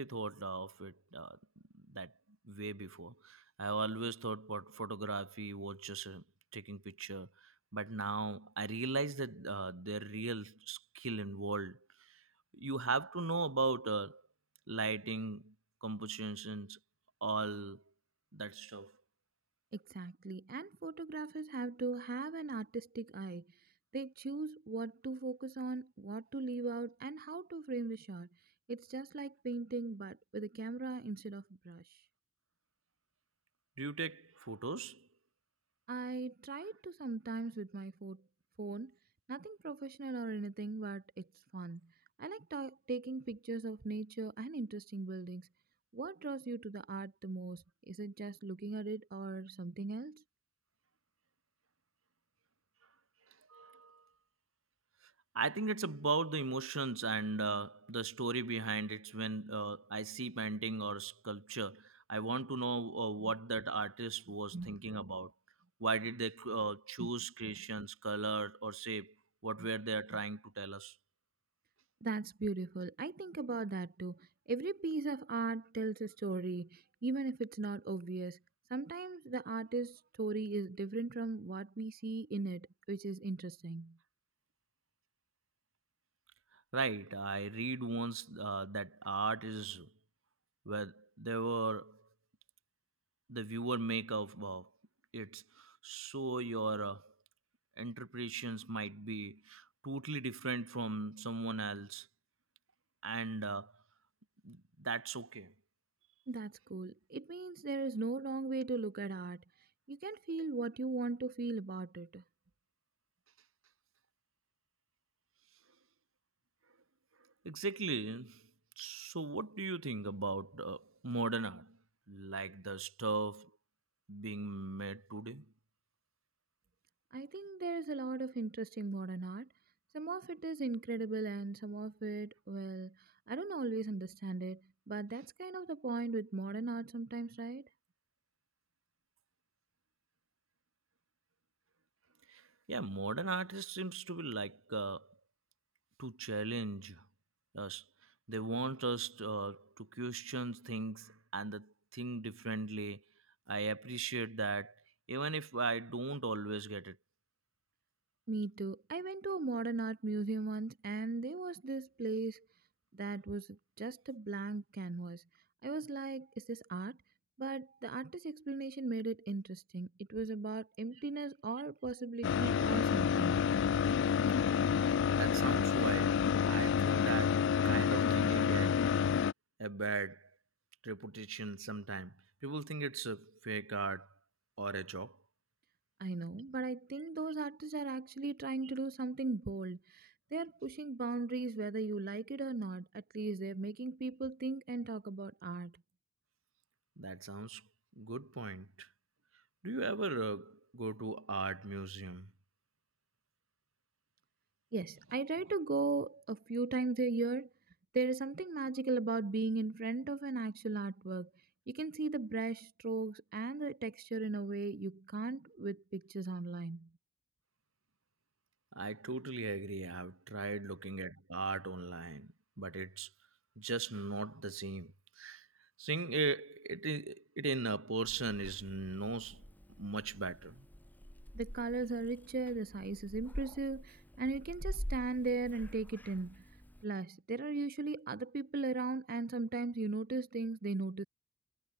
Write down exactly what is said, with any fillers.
thought uh, of it uh, that way before. I always thought pot- photography was just uh, taking picture, but now I realize that uh, there real skill involved. You have to know about uh, lighting, compositions, all that stuff. Exactly. And photographers have to have an artistic eye. They choose what to focus on, what to leave out, and how to frame the shot. It's just like painting but with a camera instead of brush. Do you take photos? I try to sometimes with my pho- phone, nothing professional or anything, but it's fun. I like ta- taking pictures of nature and interesting buildings. What draws you to the art the most? Is it just looking at it or something else? I think it's about the emotions and uh, the story behind it. When uh, I see painting or sculpture, I want to know uh, what that artist was thinking about. Why did they uh, choose creations, color, or shape? What were they trying to tell us? That's beautiful. I think about that too. Every piece of art tells a story, even if it's not obvious. Sometimes the artist's story is different from what we see in it, which is interesting. Right. I read once uh, that art is where there were the viewer make of uh, it, so your uh, interpretations might be totally different from someone else, and uh, that's okay. That's cool. It means there is no wrong way to look at art. You can feel what you want to feel about it. Exactly. So what do you think about uh, modern art, like the stuff being made today? I think there is a lot of interesting modern art. Some of it is incredible, and some of it, well, I don't always understand it, but that's kind of the point with modern art sometimes, right? Yeah, modern artists seems to be like uh, to challenge us. They want us to, uh, to question things and to think differently. I appreciate that, even if I don't always get it. Me too. I went to a modern art museum once and there was this place that was just a blank canvas. I was like, is this art? But the artist's explanation made it interesting. It was about emptiness or possibility or something. That sounds wild. I think that kind of thing get a bad reputation sometime. People think it's a fake art or a joke. I know, but I think those artists are actually trying to do something bold. They are pushing boundaries whether you like it or not. At least they're making people think and talk about art. That sounds good point. Do you ever uh, go to art museum? Yes, I try to go a few times a year. There is something magical about being in front of an actual artwork. You can see the brush strokes and the texture in a way you can't with pictures online. I totally agree. I have tried looking at art online, but it's just not the same. Seeing it, it, i- it in a person is no s- much better. The colors are richer, the size is impressive, and you can just stand there and take it in. Plus, there are usually other people around, and sometimes you notice things they notice.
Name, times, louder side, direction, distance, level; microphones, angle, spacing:
voice 1, 0.0-1.4 1.9-2.1 2.4-6.2 6.5-7.3 7.7-11.8 12.5-14.2 14.7-15.5 15.8-16.8 17.2-17.8 18.3-18.9 33.8-35.1 53.5-54.0 55.3-65.3 65.8-69.1 69.4-70.9 86.7-89.9 90.7-92.0 93.3-94.7 95.1-97.1 97.8-102.1 103.0-103.7 104.4-105.5 117.4-118.4 118.8-121.8 122.1-123.5 124.1-125.5 142.3-142.4 142.7-145.1 146.0-147.0 147.5-147.8 148.3-153.0 153.5-154.7 155.1-157.0 175.2-178.8 179.6-180.3 180.8-182.1 182.4-184.1 184.6-185.2 197.0-197.6 198.0-198.9 199.6-202.3 218.7-223.1 223.6-225.5 225.8-229.4 229.8-230.6, right 3 dB, 80° right, 2.3 m, -38 dB
voice 2, 19.7-23.4 23.9-28.3 28.7-32.0 35.9-38.2 38.6-38.9 39.3-41.3 41.5-41.8 42.2-45.5 45.9-50.2 63.2-63.3 64.5-64.8 67.0-67.1 72.0-78.4 78.7-84.0 106.3-109.4 109.9-112.2 127.1-129.5 129.9-134.6 134.9-137.7 158.3-162.4 162.9-165.2 165.6-167.0 167.4-173.5 186.0-195.7 204.7-207.5 207.9-211.3 211.7-216.9 231.3-236.4 236.8-241.1, right 3 dB, 45° right, 0.6 m, -38 dB
Air Conditioning Engine, 172.2-179.3, left 7 dB, 60° left, 0.3 m, -29 dB
Purr / Meow, 228.0-236.8, equal, 10° left, 1.4 m, -46 dB
head